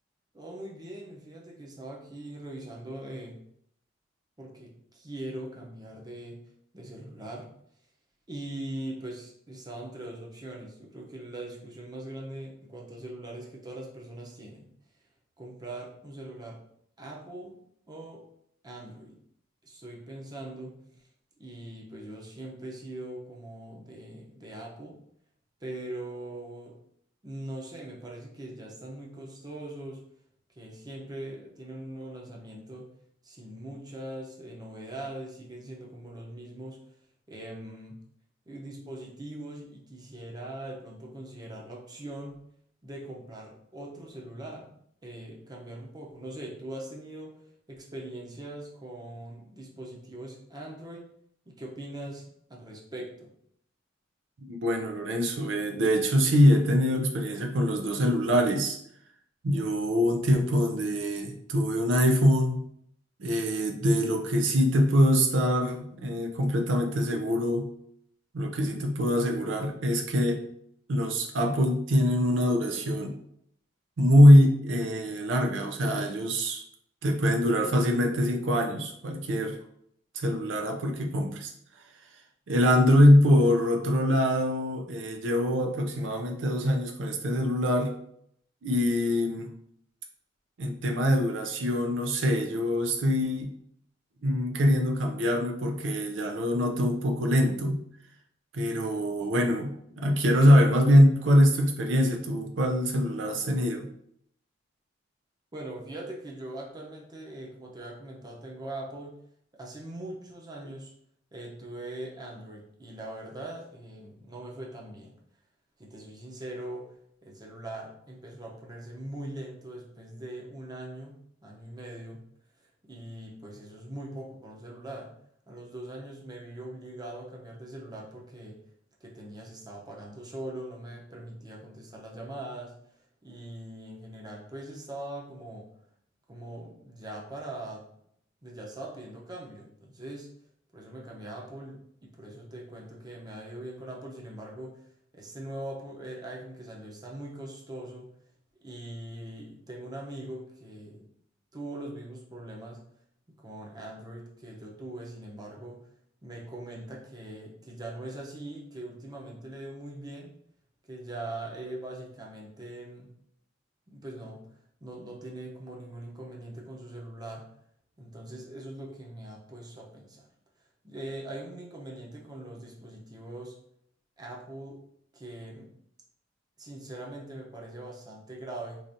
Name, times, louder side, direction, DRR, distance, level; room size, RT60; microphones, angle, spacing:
voice 1, 0.3-3.4 4.4-6.4 6.7-7.5 8.3-14.7 15.4-16.6 17.0-17.6 17.9-18.2 18.6-19.2 19.6-20.7 21.4-24.9 25.6-26.7 27.2-30.0 30.5-32.9 33.2-36.8 37.3-38.0 38.5-42.4 42.8-44.7 45.0-47.4 47.7-51.1 51.5-53.3 105.5-109.2 109.6-110.9 111.3-115.1 115.8-116.9 117.2-122.2 122.9-125.1 125.5-128.6 129.0-132.7 133.2-135.7 136.3-137.8 138.4-140.3 140.7-144.7 145.1-148.1 148.6-151.0 151.5-152.8 153.4-155.8 156.2-160.3 160.9-163.1 163.9-164.4 164.8-167.5 168.0-170.3 170.8-173.6 174.2-174.8 175.1-175.7 176.6-178.8, right 1 dB, 20° right, -2 dB, 0.7 m, -41 dB
voice 2, 54.5-58.8 59.4-62.6 63.2-67.7 68.3-70.4 70.9-73.1 74.0-76.6 77.0-79.6 80.1-81.5 82.5-87.9 88.6-89.5 90.6-93.5 94.2-97.8 98.5-103.9, equal, 75° right, 3 dB, 0.5 m, -23 dB
4.7 x 2.5 x 2.7 m, 0.71 s
head